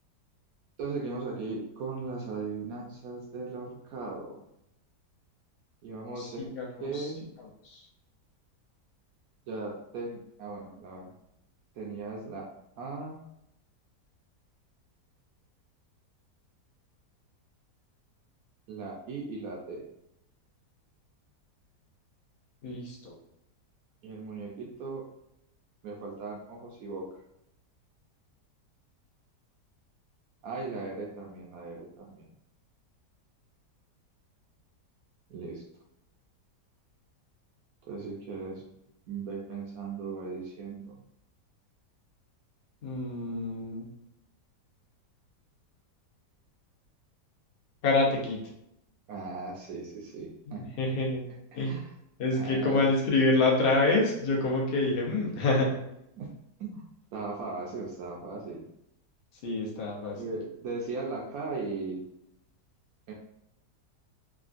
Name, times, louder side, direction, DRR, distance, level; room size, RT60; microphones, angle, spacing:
voice 1, 0.8-4.4 5.8-7.3 9.5-11.1 11.7-12.5 12.8-13.2 18.7-19.9 24.0-25.1 25.8-27.2 30.4-32.3 35.3-35.6 37.8-38.6 39.1-41.0 49.1-50.7 51.6-51.9 52.3-52.9 56.2-56.3 56.6-56.8 57.1-58.7 60.1-62.0 63.1-63.2, right 3 dB, 70° right, -1 dB, 0.9 m, -38 dB
voice 2, 6.2-7.1 7.6-7.8 22.6-23.1 42.8-43.9 47.8-48.4 50.6-51.3 51.5-51.7 52.2-55.8 59.4-60.2, left 2 dB, 65° left, -2 dB, 0.5 m, -27 dB
3.4 x 2.2 x 2.4 m, 0.80 s
omnidirectional pair, 1.8 m